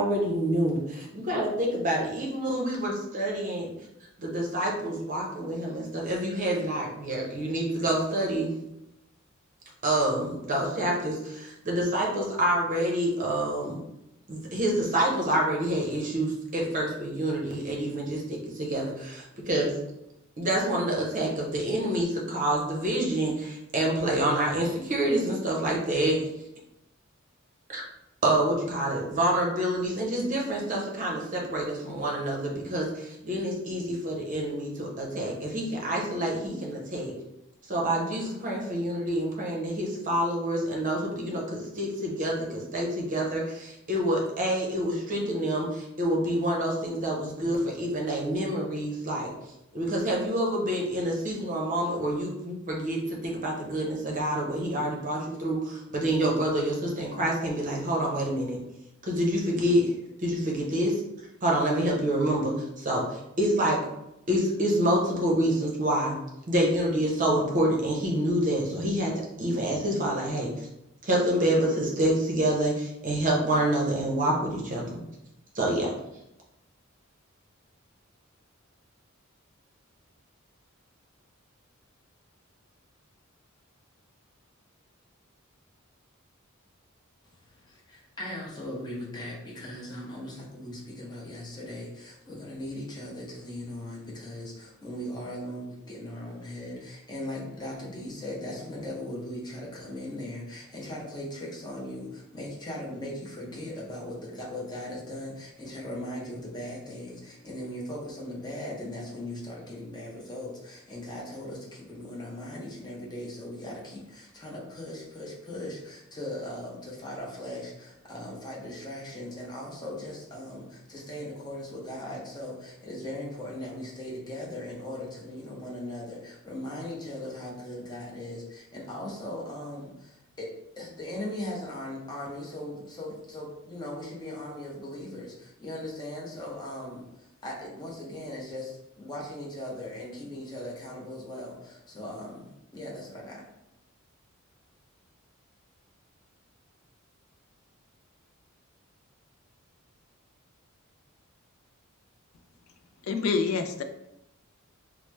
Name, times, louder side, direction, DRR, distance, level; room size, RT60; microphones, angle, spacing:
voice 1, 0.0-3.7 4.2-8.5 9.8-13.8 14.3-19.7 20.4-26.3 27.7-27.8 28.2-37.1 37.7-49.3 49.7-58.6 59.0-59.9 60.2-60.9 61.4-63.8 64.3-66.1 66.5-69.1 69.4-70.7 71.0-75.0 75.5-75.9, right 1 dB, 40° right, -2 dB, 0.7 m, -27 dB
voice 2, 87.2-143.4, left 1 dB, 20° left, -3 dB, 0.7 m, -39 dB
voice 3, 153.0-153.8, left 4 dB, 75° left, 8 dB, 0.3 m, -27 dB
3.1 x 2.0 x 3.1 m, 0.86 s
head